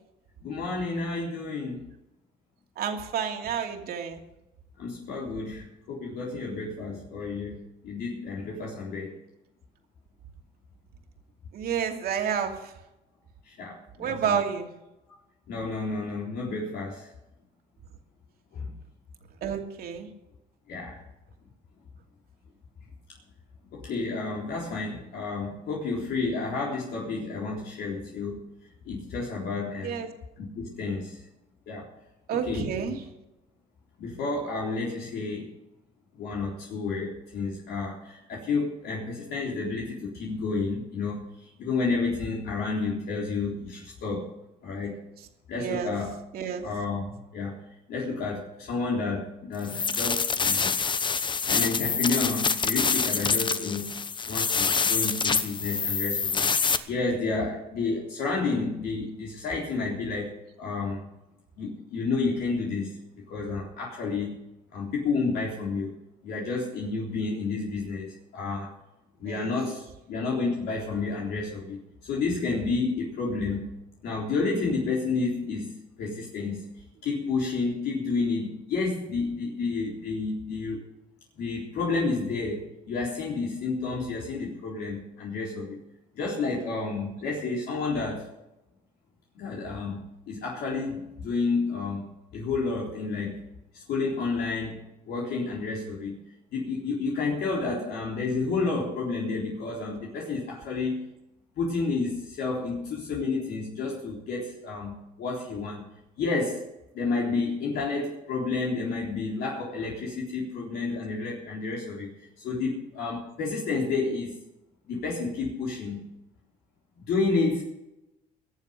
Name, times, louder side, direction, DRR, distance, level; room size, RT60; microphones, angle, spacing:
voice 1, 0.4-1.9 4.8-9.2 13.4-14.4 15.1-15.2 15.5-17.1 18.5-18.7 20.7-21.0 23.7-30.0 30.4-31.3 31.7-31.9 32.5-32.9 34.0-35.5 36.1-44.3 44.6-45.0 45.5-46.2 46.6-50.8 51.5-54.0 54.3-61.1 61.6-64.4 64.7-66.0 66.2-68.7 69.2-73.7 74.0-76.7 77.0-80.9 81.4-85.8 86.1-88.3 89.4-93.4 93.7-96.2 96.5-101.1 101.6-105.9 106.2-114.4 114.9-116.0 117.0-117.6, left 4 dB, 70° left, -3 dB, 3.9 m, -30 dB
voice 2, 2.8-4.3 11.5-12.7 14.0-14.7 19.4-20.1 29.8-30.1 32.3-33.0 45.6-45.9 46.3-46.7 69.3-69.5, right 7 dB, 65° right, 3 dB, 2.7 m, -30 dB
sound 1, 49.6-56.8, left 5 dB, 30° left, 1.0 m, -26 dB
20.5 x 7.4 x 6.5 m, 0.91 s
cardioid pair, 110°, 17 cm